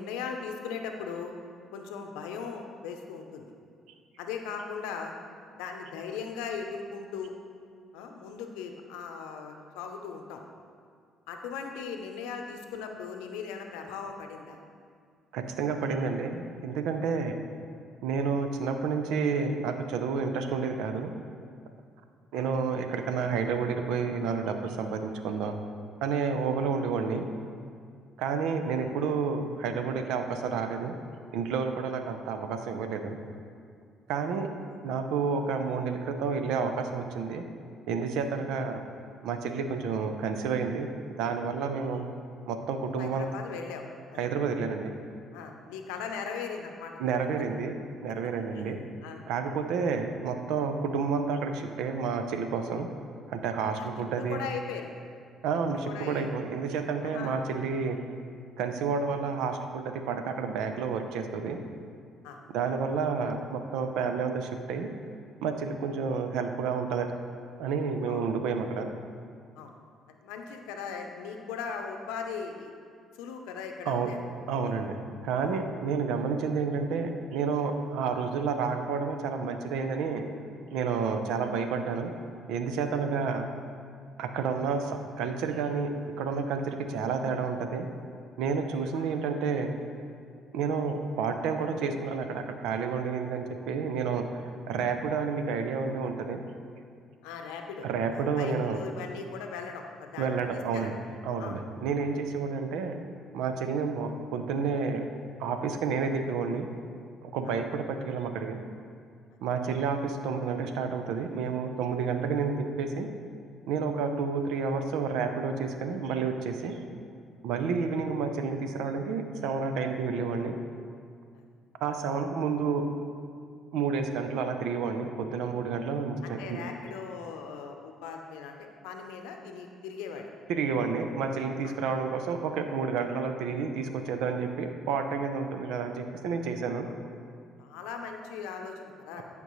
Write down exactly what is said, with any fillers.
నిర్ణయాలు తీసుకునేటప్పుడు కొంచెం భయం వేస్తూ ఉంటుంది. అదే కాకుండా దాన్ని ధైర్యంగా ఎదుర్కొంటూ ఆ, ముందుకి ఆ, సాగుతూ ఉంటాం. అటువంటి నిర్ణయాలు తీసుకున్నప్పుడు నీ మీద ఏమైనా ప్రభావం పడిందా? ఖచ్చితంగా పడిందండి. ఎందుకంటే, నేను చిన్నప్పటి నుంచి నాకు చదువు ఇంట్రెస్ట్ ఉండేది కాదు. నేను ఎక్కడికన్నా హైదరాబాద్ ఎళ్ళిపోయి నాలుగు డబ్బులు సంపాదించుకుందాం అనే ఊహలో ఉండేవాడిని. కానీ నేనెప్పుడూ హైదరాబాద్ ఎళ్ళే అవకాశం రాలేదు. ఇంట్లో వాళ్ళు కూడా నాకంత అవకాశం ఇవ్వలేదు. కానీ నాకు ఒక మూడు నెలల క్రితం ఎళ్ళే అవకాశం వచ్చింది. ఎందుచేతనగా మా చెల్లి కొంచెం కన్సీవ్ అయింది. దానివల్ల మేము మొత్తం కుటుంబం హైదరాబాద్ వెళ్ళావు. హైదరాబాద్ ఎళ్ళానండి. ఆ! నీ కల నెరవేరిందనమాట మొత్తానికి. నెరవేరింది. నెరవేరిందండి. ఆ! కాకపోతే మొత్తం కుటుంబం అంతా అక్కడికి షిఫ్ట్ అయ్యాం మా చెల్లి కోసం. అంటే ఆ! హాస్టల్ ఫుడ్ షిఫ్ట్ అది కూడా అయిపోయారు. ఆ! షిఫ్ట్ కూడా షిఫ్ట్ కూడా అయిపోయింది. అయిపోయింది. ఎందుచేతంటే ఆహా! మా చెల్లి కన్సీవ్ అవ్వడం వల్ల హాస్టల్ ఫుడ్ అది పడక అక్కడ బ్యాంక్‌లో వర్క్ చేస్తది. ఆ! దానివల్ల మొత్తం ఫ్యామిలీ అంతా షిఫ్ట్ అయ్యి, మా చెల్లికి కొంచెం హెల్ప్‌గా ఉంటదని అని మేము అవును. ఉండిపోయామక్కడ. అవును. అది మంచిది కదా! నీకు కూడా ఉపాధి సులువు కదా ఇక్కడుంటే. అవును. అవునండి. కానీ నేను గమనించిందేంటంటే, నేను ఆ రోజుల్లో రాకపోవడమే చాలా మంచిదయిందని నేను చాలా భయపడ్డాను. ఎందుచేతనగా అక్కడున్న స కల్చర్ గాని, ఇక్కడున్న కల్చర్‌కి చాలా తేడా ఉంటది. నేను అవును. చూసిందేంటంటే, నేను పార్ట్ టైమ్ కూడా చేసుకున్నానక్కడ. అక్కడ ఖాళీగా ఉండడం ఎందుకని చెప్పి, నేను ర్యాపిడో అని మీకు ఐడియా ఉండే ఉంటది. ఆ! ర్యాపిడో. ఆ! ర్యాపిడో నేను బైకులు ఇవన్నీ కూడా వెళ్ళడం. దాంట్లో వెళ్ళడం. అవునండి. తీసుకెళ్ళడం. అవునండి. అవును. నేనేం చేసేవాడినంటే, మా చెల్లిని పొ పొద్దున్నే ఆఫీస్‌కి నేనే దింపేవాడిని. ఒక ఆ! బైక్ కూడా పట్టుకెళ్ళాం అక్కడికి. అది. మా చెల్లి ఆఫీస్ తొమ్మిది గంటలకు స్టార్ట్ అవుతది. మేము తొమ్మిది గంటలకి నేను దింపేసి, నేను ఒక రెండు, మూడు అవర్స్ ర్యాపిడో చేసుకొని మళ్ళీ వచ్చేసి, మళ్ళీ ఈవినింగ్ మా చెల్లిని తీసుకురావడానికి ఏడు ఆ టైంకి వెళ్ళేవాడిని. అది. ఆ 7కి ముందు మూడు గంటలు అలా తిరిగేవాడిని. పొద్దున మూడు గంటల నుంచి చ అంటే ర్యాపిడో ఉపాధి మీద అంటే పని మీద తిని తిరిగేవాడివి. తిరిగేవాడిని. మా చెల్లిని ఆ! తీసుకురావడం కోసం ఒక మూడు గంటలు అలా తిరిగి తీసుకొచ్చేద్దాం అని చెప్పి, పార్ట్ టైమ్ కింద ఉంటుంది కదా! అని చెప్పేసి నేను చేశాను. అవును. చాలా మంచి ఆలోచన కదా!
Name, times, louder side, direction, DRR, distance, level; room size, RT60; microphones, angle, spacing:
voice 1, 0.0-1.3 1.7-3.5 4.2-5.1 5.6-7.3 7.9-10.4 11.3-14.6 22.3-22.5 29.0-29.1 43.0-43.9 44.1-44.2 45.3-46.9 48.6-48.7 49.0-49.2 53.8-53.9 54.3-54.9 55.8-56.3 57.0-57.3 62.2-62.4 68.1-68.3 69.6-69.7 70.2-72.7 73.2-74.2 75.4-75.6 88.9-89.2 97.2-100.9 101.4-101.6 107.4-107.5 121.3-121.4 126.2-128.6 128.8-130.3 131.6-131.7 136.9-137.0 137.6-139.2, left 6 dB, 90° left, 4 dB, 0.6 m, -39 dB
voice 2, 15.3-17.3 18.0-21.1 22.3-25.6 26.0-27.3 28.2-30.9 31.3-33.2 34.1-34.5 34.8-37.4 37.9-38.8 39.2-40.9 41.2-42.1 42.5-43.3 44.2-45.0 47.0-47.7 48.0-48.8 49.3-52.9 53.3-54.4 55.4-58.0 58.6-61.6 62.5-64.9 65.4-67.1 67.6-68.9 73.9-74.1 74.5-80.2 80.7-82.1 82.5-83.5 84.2-85.9 86.2-87.9 88.4-89.7 90.5-96.4 97.8-98.8 100.2-100.9 101.2-102.9 103.3-105.0 105.4-106.7 107.2-108.6 109.4-113.1 113.7-116.8 117.4-120.5 121.8-122.8 123.7-126.6 130.5-136.9 139.2-139.3, right 5 dB, 80° right, 7 dB, 0.6 m, -30 dB
10.5 x 5.2 x 3.1 m, 2.2 s
supercardioid pair, 70°, 0 cm